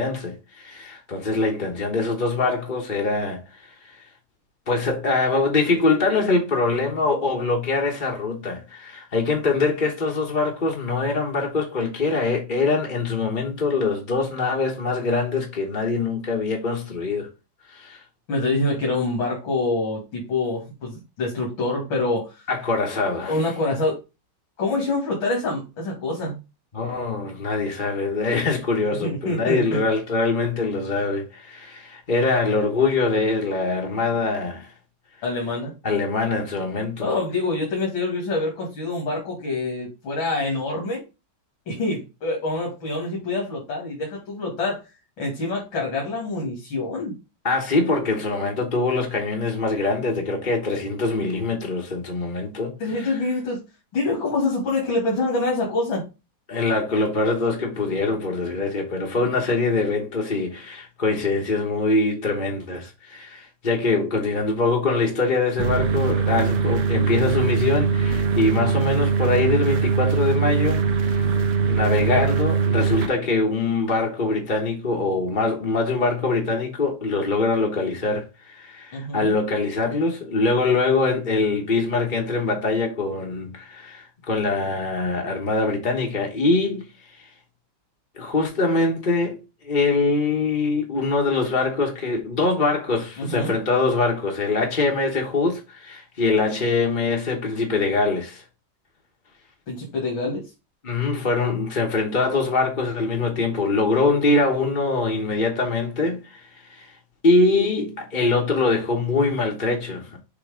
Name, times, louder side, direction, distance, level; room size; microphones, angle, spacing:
voice 1, 0.0-4.0 4.7-17.3 17.7-18.0 22.5-23.4 26.7-34.7 35.8-37.1 47.4-53.2 56.5-71.3 71.7-86.8 87.2-87.3 88.2-89.4 89.6-98.4 100.8-106.4 106.7-106.9 107.2-110.2, left 3 dB, 30° left, 1.0 m, -23 dB
voice 2, 18.3-22.4 23.3-24.0 24.6-26.4 29.0-29.8 35.2-35.7 37.0-41.0 41.7-44.8 45.2-47.1 52.8-53.6 53.9-56.0 78.9-79.3 93.2-93.5 99.7-100.4, left 2 dB, 80° left, 2.9 m, -26 dB
Electric Sci-Fi Generator, 65.6-73.1, right 5 dB, 65° right, 1.4 m, -21 dB
6.9 x 3.1 x 4.9 m
omnidirectional pair, 2.1 m